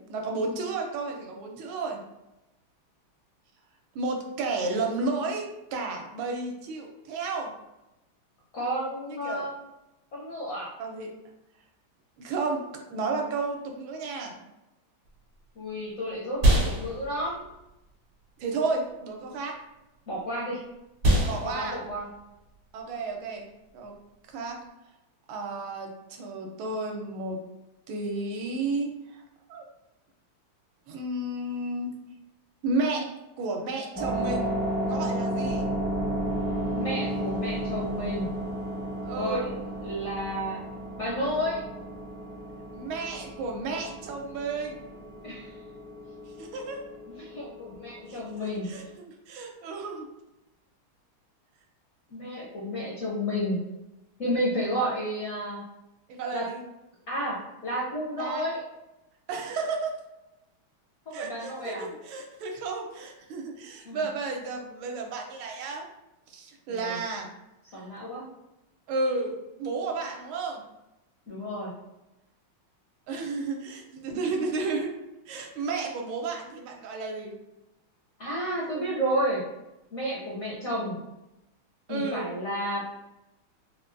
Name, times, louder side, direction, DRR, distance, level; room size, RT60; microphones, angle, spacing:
voice 1, 0.1-2.0 3.9-5.4 5.7-7.5 9.1-9.5 10.8-11.1 12.2-12.6 12.9-14.4 18.4-19.6 21.2-21.8 22.7-23.4 23.7-24.0 24.3-24.6 25.3-27.4 27.9-29.2 29.5-29.6 30.9-31.9 32.6-33.1 33.4-34.5 34.8-35.7 39.0-39.5 42.7-44.9 46.4-46.8 48.1-50.1 56.1-56.6 58.1-58.4 59.3-59.9 61.1-65.9 66.3-67.3 67.7-67.9 68.9-69.3 69.6-70.6 73.1-74.9 75.3-77.3 81.9-82.3, right 3 dB, 80° right, 1 dB, 1.4 m, -32 dB
voice 2, 8.5-9.5 10.1-10.7 15.6-16.4 16.6-17.4 20.1-20.6 21.4-22.1 36.7-38.3 39.1-39.5 39.8-40.6 41.0-41.6 45.2-45.5 47.2-48.7 52.1-53.6 54.2-55.6 56.3-56.5 57.1-57.4 57.6-58.6 61.1-61.9 63.8-64.1 66.7-67.0 67.7-68.2 71.3-71.7 78.2-79.4 79.9-81.0 81.9-82.9, equal, 65° left, -6 dB, 0.8 m, -31 dB
sound 1, 15.0-24.7, right 1 dB, 60° right, 0.9 m, -29 dB
sound 2, 33.9-48.9, right 1 dB, 10° left, 0.4 m, -33 dB
3.8 x 2.2 x 2.4 m, 0.94 s
omnidirectional pair, 2.3 m